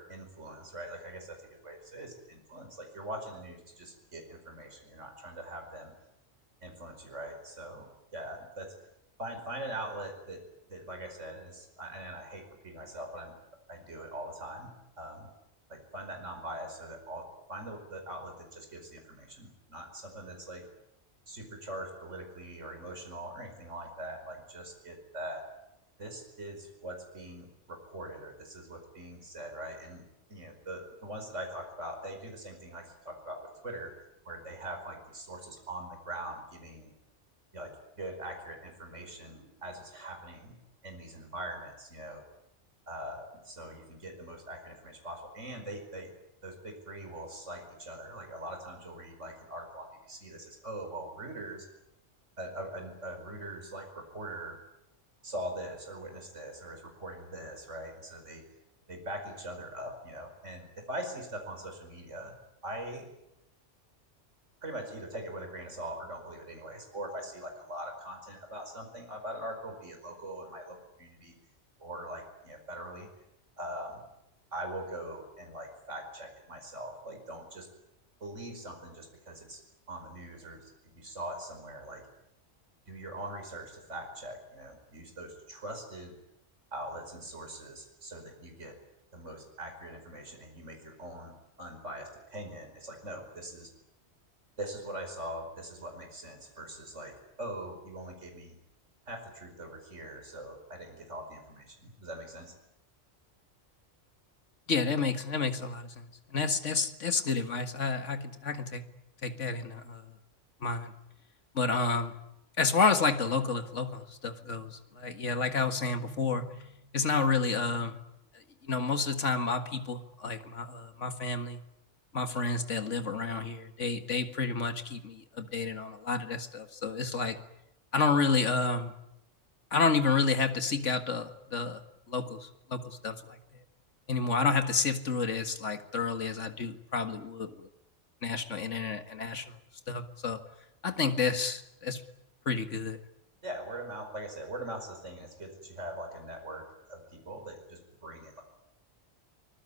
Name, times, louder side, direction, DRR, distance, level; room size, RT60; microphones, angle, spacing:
voice 1, 0.0-5.9 6.6-8.7 9.2-10.4 10.7-13.3 13.7-14.7 15.0-15.3 15.7-20.7 21.3-25.4 26.0-30.0 30.3-33.9 34.3-36.9 37.5-40.6 40.8-42.2 42.9-46.1 46.4-51.7 52.4-54.6 55.2-58.4 58.9-62.3 62.6-63.1 64.6-71.3 71.8-73.1 73.6-74.0 74.5-77.7 78.2-79.6 79.9-82.1 82.9-86.1 86.7-88.8 89.1-93.7 94.6-98.6 99.1-102.5 143.4-148.4, right 1 dB, 90° right, 4 dB, 5.4 m, -42 dB
voice 2, 104.7-108.8 109.2-110.1 110.6-110.9 111.5-112.1 112.6-118.0 118.3-121.6 122.1-127.4 127.9-128.9 129.7-131.8 132.1-133.4 134.1-137.7 138.2-139.6 139.9-140.4 140.8-142.0 142.5-143.0, left 4 dB, 85° left, 9 dB, 2.1 m, -30 dB
24.0 x 21.5 x 9.8 m, 0.83 s
omnidirectional pair, 1.2 m